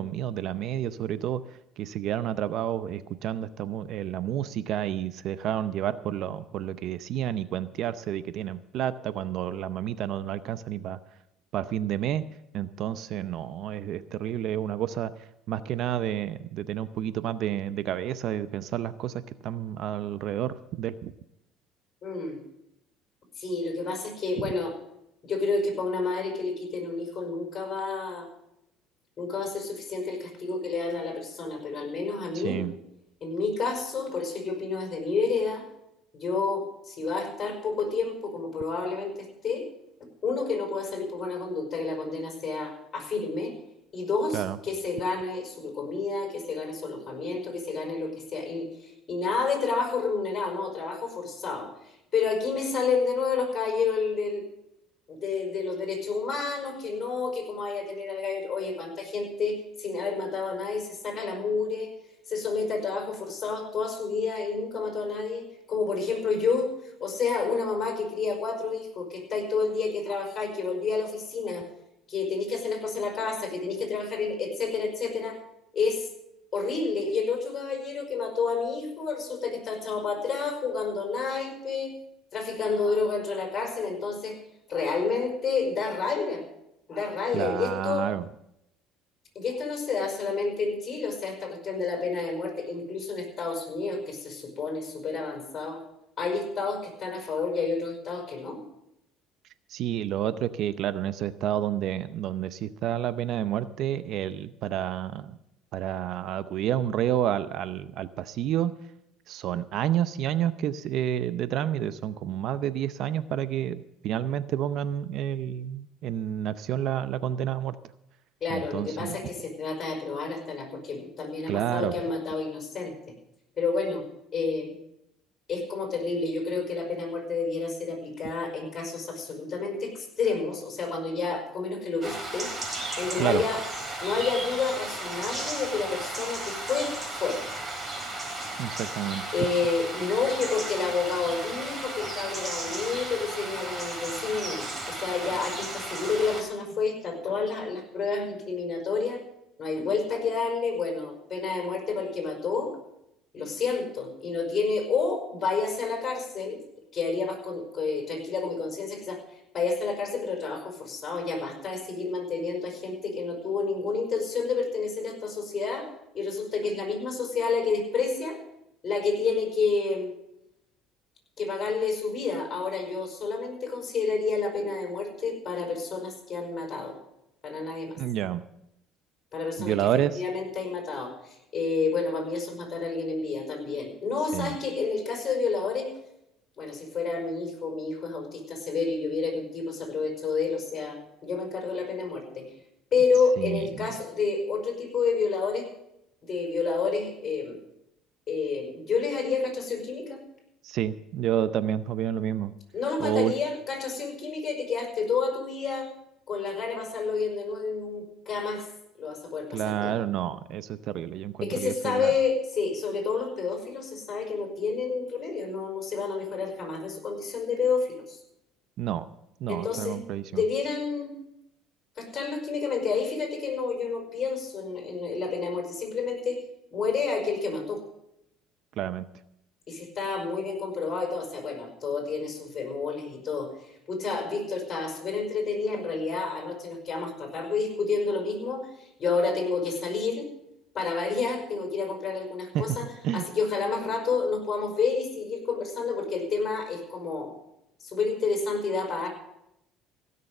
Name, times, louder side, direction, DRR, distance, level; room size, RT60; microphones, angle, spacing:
voice 1, 0.0-1.4 1.8-11.0 11.5-12.3 12.5-15.1 15.5-21.1 32.3-32.7 44.3-44.6 87.3-88.2 99.7-105.4 105.7-108.7 109.3-117.8 118.5-119.2 121.5-121.9 133.2-133.4 138.6-139.3 178.0-178.4 179.6-180.2 184.3-184.6 193.4-194.0 200.6-202.5 203.0-203.3 209.5-212.1 218.8-219.0 219.4-220.4 228.8-229.1 242.5-242.7 243.0-243.2, right 11 dB, 60° right, 14 dB, 0.6 m, -30 dB
voice 2, 22.0-22.4 23.4-24.8 25.2-28.3 29.2-32.7 33.2-35.6 36.1-39.7 40.2-43.5 43.9-54.4 55.1-61.9 62.3-65.4 65.7-71.7 72.1-75.4 75.7-76.1 76.5-81.9 82.3-84.4 84.7-86.4 86.9-88.1 89.4-95.8 96.2-98.6 118.4-122.9 123.6-124.0 124.3-124.7 125.5-132.5 133.0-133.6 134.0-136.9 137.2-137.4 138.4-138.5 139.3-149.2 149.6-152.8 153.3-156.6 156.9-165.9 166.1-168.4 168.8-170.1 171.4-177.0 177.4-178.0 179.3-179.9 180.1-185.9 186.6-192.5 192.9-195.6 196.2-197.6 198.3-200.2 202.7-205.9 206.3-208.7 209.0-210.0 211.4-218.2 219.5-220.0 220.3-221.1 222.0-226.4 226.7-227.8 229.7-240.3 240.7-242.9 243.1-247.3 247.9-249.1, left 4 dB, 40° left, 3 dB, 5.3 m, -29 dB
sound 1, 132.0-146.4, right 2 dB, 20° right, 4.1 m, -35 dB
16.5 x 6.8 x 7.9 m, 0.83 s
cardioid pair, 110°, 0 cm